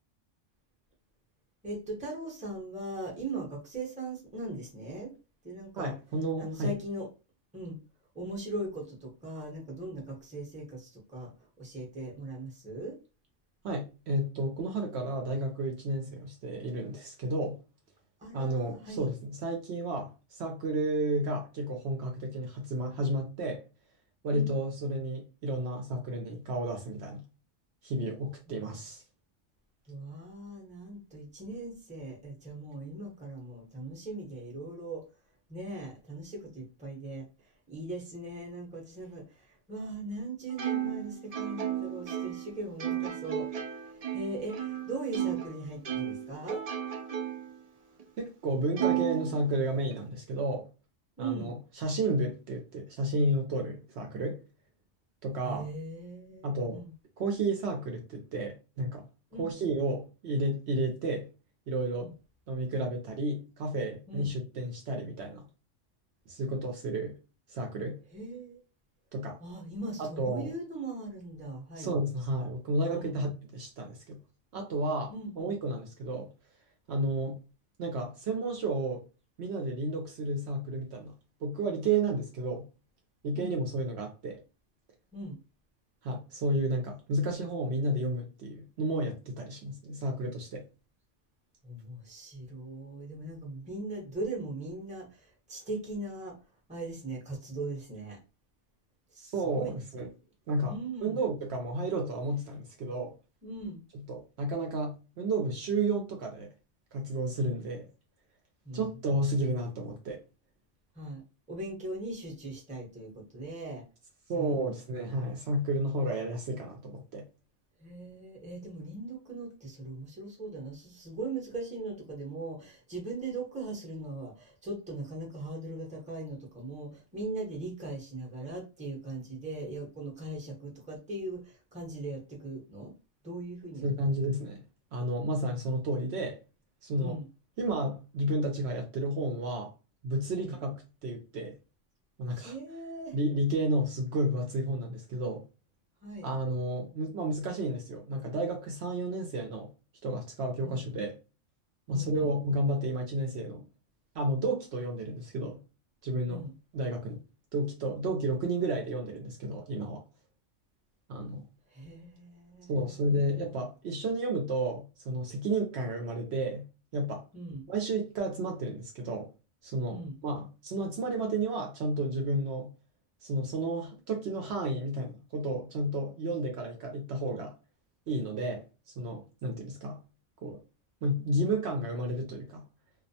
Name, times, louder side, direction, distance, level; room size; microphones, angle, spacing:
voice 1, 1.6-5.2 5.4-5.9 6.4-7.1 7.5-7.8 8.1-11.3 11.6-13.0 18.2-19.1 24.3-24.5 28.5-28.7 29.9-35.0 35.5-37.2 37.7-43.5 43.8-46.6 51.2-51.6 55.4-56.9 59.3-59.5 61.9-62.1 64.1-64.3 68.1-68.6 69.4-71.9 72.9-73.2 75.1-75.5 83.3-83.5 85.1-85.4 91.6-96.4 96.7-98.2 99.1-99.8 100.6-101.2 103.4-103.8 108.6-108.9 110.9-111.2 111.5-113.8 114.3-114.8 117.8-132.9 133.2-134.2 137.0-137.2 140.4-140.6 142.3-143.2 146.0-146.3 150.6-150.8 151.9-152.3 156.3-156.5 161.7-163.5 167.3-167.6 169.9-170.2, right 2 dB, 10° right, 0.6 m, -39 dB
voice 2, 5.8-6.7 13.6-17.6 18.3-23.6 24.2-27.2 27.8-29.0 48.2-50.7 51.2-54.4 55.2-55.7 56.4-56.8 57.2-59.0 59.4-61.3 61.7-62.1 62.5-65.5 66.3-67.2 67.5-68.0 69.1-69.4 70.0-70.5 71.8-74.2 74.5-76.3 76.9-77.4 77.8-79.0 79.4-81.1 81.4-82.7 83.2-84.4 86.0-90.6 99.2-100.1 100.5-100.8 101.0-103.1 103.9-106.5 106.9-107.9 108.7-110.2 114.3-117.2 133.8-134.6 134.9-136.4 136.8-137.2 137.6-139.7 140.0-141.5 142.2-142.5 143.1-145.4 146.2-149.7 150.0-151.1 151.9-153.6 154.1-155.6 156.0-156.5 156.7-157.2 157.5-160.0 161.1-161.4 162.7-166.7 166.9-167.2 167.7-169.3 169.6-172.7 173.2-177.5 178.1-178.6 179.0-180.0 180.4-180.6 181.0-182.6, right 1 dB, 65° right, 0.8 m, -32 dB
Plucked string instrument, 40.6-45.5 45.8-47.6 48.0-48.1 48.8-49.9, right 10 dB, 85° right, 0.3 m, -34 dB
2.3 x 2.1 x 2.6 m
omnidirectional pair, 1.3 m